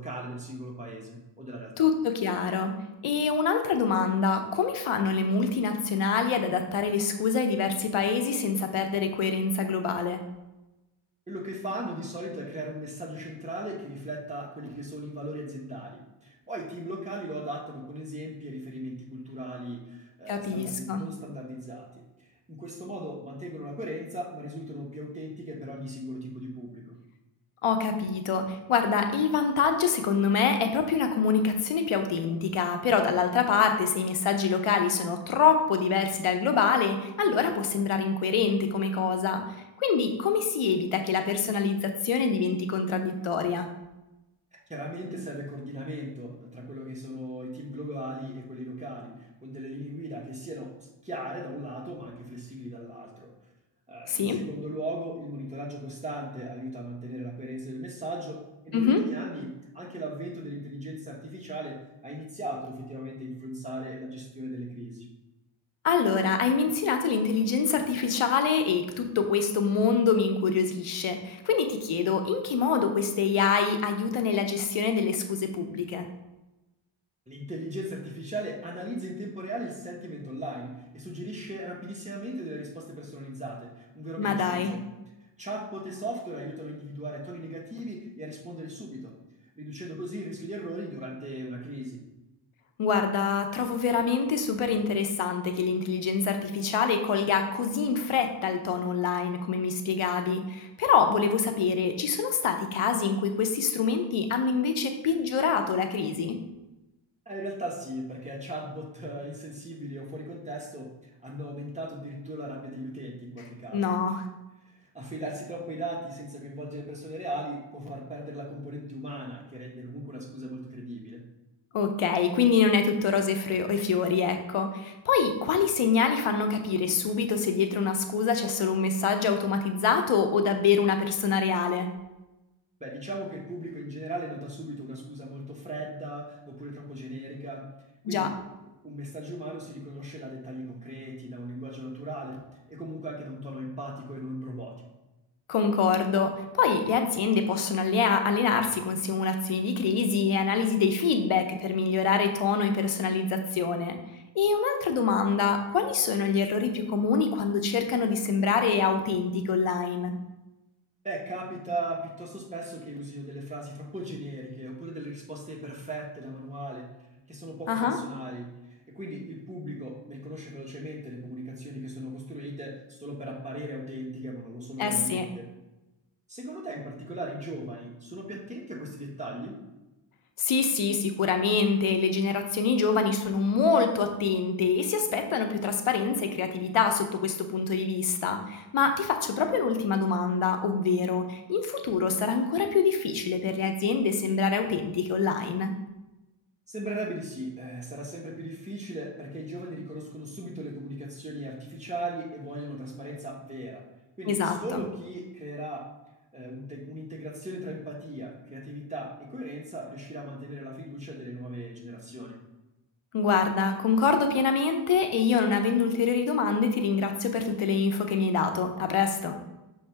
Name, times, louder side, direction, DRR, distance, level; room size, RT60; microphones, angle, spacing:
voice 1, 0.0-1.9 11.3-27.0 44.5-53.3 53.9-65.1 77.3-84.9 85.2-89.2 89.6-92.0 107.2-113.9 114.6-121.3 132.8-137.7 138.1-138.3 138.8-142.4 142.7-144.8 161.0-166.9 167.3-175.5 176.3-179.6 196.7-203.8 204.2-205.9 206.3-212.4, right 1 dB, 15° right, -1 dB, 1.4 m, -38 dB
voice 2, 1.8-2.7 3.0-10.2 20.3-21.0 27.6-43.7 54.1-54.4 58.7-59.0 65.8-76.1 84.2-84.7 92.8-106.4 113.7-114.2 121.7-131.9 138.0-138.3 145.5-154.0 154.3-160.1 167.7-168.0 174.8-175.2 180.4-195.7 204.3-204.8 213.1-219.3, left 6 dB, 85° left, 6 dB, 0.8 m, -25 dB
6.4 x 3.3 x 4.6 m, 0.98 s
cardioid pair, 75°, 49 cm